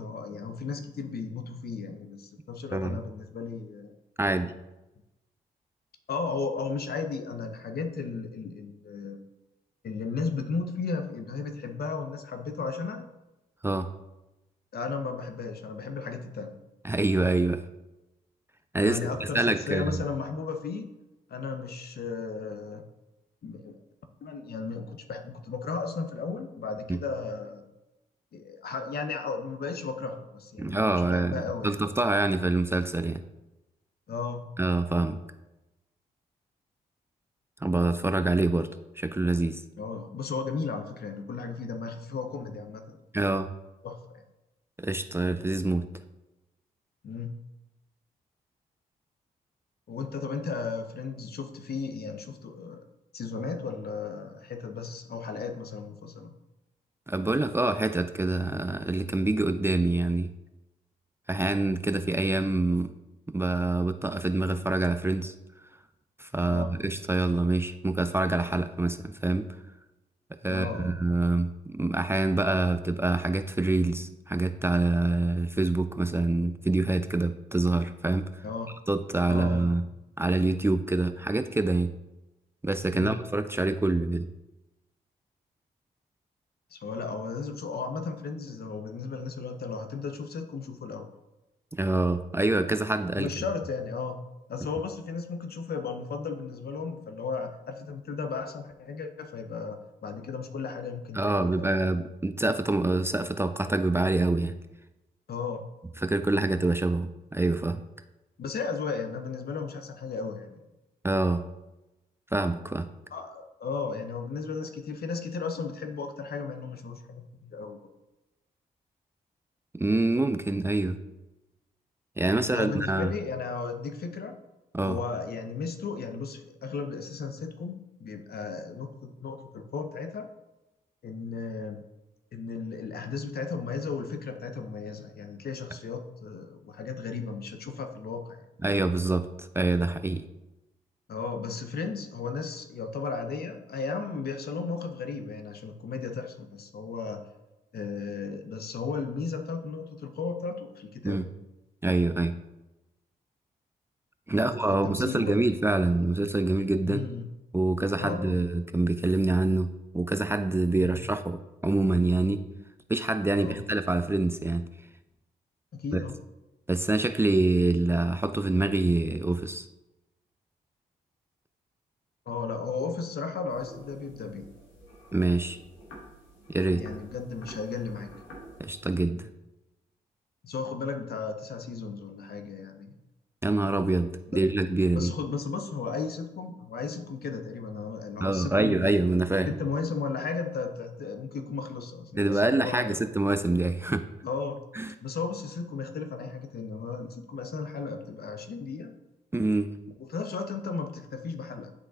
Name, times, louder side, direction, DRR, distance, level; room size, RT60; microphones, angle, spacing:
voice 1, 0.0-3.9 6.1-9.2 9.8-13.1 14.7-16.5 18.8-20.9 21.3-22.8 23.4-23.8 24.2-27.6 28.3-31.9 34.1-34.5 39.7-43.3 43.8-44.2 47.0-47.3 49.9-52.9 53.1-56.3 66.5-66.7 70.5-71.0 78.4-78.8 79.3-79.7 82.9-83.2 86.7-91.1 93.2-94.2 94.5-101.8 105.3-105.7 108.4-110.7 113.1-117.8 122.3-124.4 124.8-130.3 131.0-131.8 132.3-138.4 141.1-147.2 147.7-151.3 154.4-154.5 154.8-155.4 156.8-157.3 158.0-158.4 160.7-161.0 163.4-163.6 165.7-166.2 172.3-174.5 176.7-178.1 180.4-183.0 184.3-184.4 184.9-188.9 189.5-193.0 194.2-194.6 195.0-198.9 200.1-201.7, left 5 dB, 55° left, 7 dB, 0.7 m, -35 dB
voice 2, 4.2-4.5 13.6-13.9 16.8-17.6 18.7-20.0 26.9-27.0 30.6-33.2 34.6-35.2 37.6-38.7 39.0-39.6 43.1-43.5 44.8-45.8 57.1-60.3 61.3-62.9 63.3-65.3 66.2-69.5 70.4-78.3 78.9-79.8 80.2-81.9 82.6-84.3 91.7-93.3 101.1-104.5 106.0-107.8 111.0-111.4 112.3-112.9 119.7-121.0 122.2-123.1 124.7-125.0 138.6-140.2 151.0-151.2 151.8-152.4 154.3-157.0 157.5-162.4 162.9-164.6 165.9-166.0 166.7-169.7 175.1-175.6 176.5-176.8 178.6-179.3 183.4-185.1 188.2-189.5 192.1-194.0 194.8-194.9 199.3-199.7, right 2 dB, 15° right, 10 dB, 0.4 m, -26 dB
sound 1, 173.5-178.8, equal, 85° left, 1.2 m, -49 dB
11.0 x 3.8 x 2.6 m, 0.99 s
hypercardioid pair, 40°, 19 cm